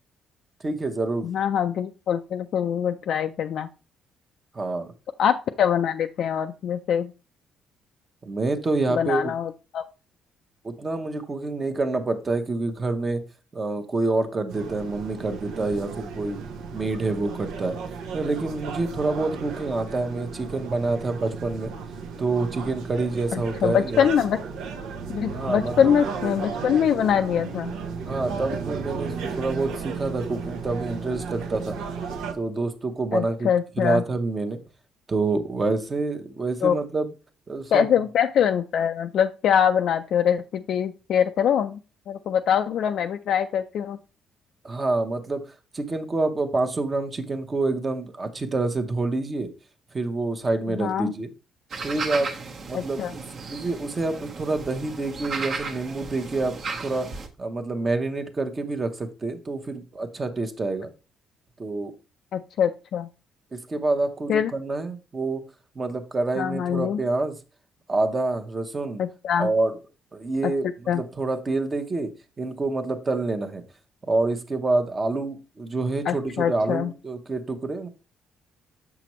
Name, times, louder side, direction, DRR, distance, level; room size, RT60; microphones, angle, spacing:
voice 1, 0.6-1.3 4.5-4.9 8.2-9.3 10.6-13.2 13.5-16.4 16.7-17.8 18.1-21.7 22.2-24.1 25.3-25.9 28.1-31.7 32.3-33.5 33.8-34.6 35.1-37.1 37.5-37.9 44.6-45.4 45.7-49.5 49.9-51.3 51.8-52.3 52.7-53.2 53.5-57.1 57.4-60.9 61.6-61.9 63.5-65.4 65.7-67.4 67.9-69.0 69.4-69.7 70.1-72.1 72.4-73.6 74.1-77.9, right 3 dB, 25° right, 6 dB, 0.9 m, -27 dB
voice 2, 1.2-3.7 5.2-7.1 8.9-9.8 23.3-24.4 25.1-27.7 33.1-34.0 36.6-36.8 37.7-41.8 42.1-44.0 50.7-51.1 52.7-53.1 62.3-63.1 64.3-64.5 66.4-67.0 69.0-69.5 70.4-70.5 70.9-71.0 76.1-76.9, left 8 dB, 60° left, 6 dB, 0.4 m, -23 dB
sound 1, 14.5-32.3, right 5 dB, 90° right, 0.9 m, -34 dB
sound 2, 51.7-57.3, right 4 dB, 50° right, 1.1 m, -35 dB
6.9 x 5.9 x 3.0 m, 0.32 s
cardioid pair, 125°, 0 cm